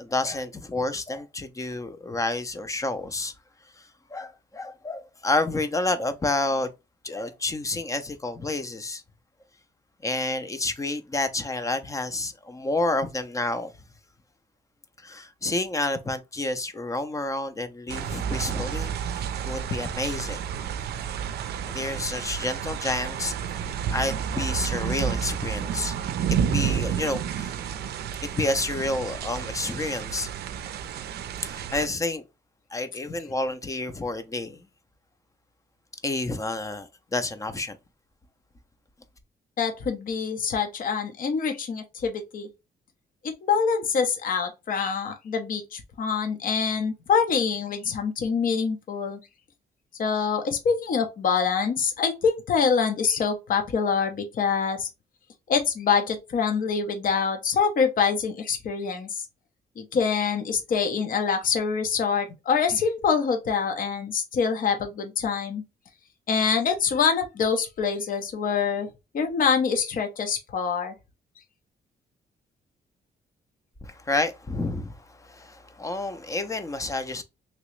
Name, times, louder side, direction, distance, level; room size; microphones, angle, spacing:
voice 1, 0.0-3.3 4.1-6.7 7.0-9.0 10.0-13.7 15.0-20.7 21.7-23.3 23.9-25.9 26.5-27.6 28.2-30.3 31.4-32.2 32.7-34.6 36.0-37.8 73.8-75.0 75.2-77.2, left 2 dB, 20° left, 0.5 m, -29 dB
sound 1, 17.9-31.9, right 8 dB, 75° right, 0.4 m, -30 dB
voice 2, 39.6-42.5 43.2-49.2 50.0-54.9 55.5-59.2 59.8-65.6 66.3-68.9 69.1-70.9, left 6 dB, 55° left, 0.8 m, -25 dB
3.0 x 2.9 x 3.1 m
cardioid pair, 105°, 17 cm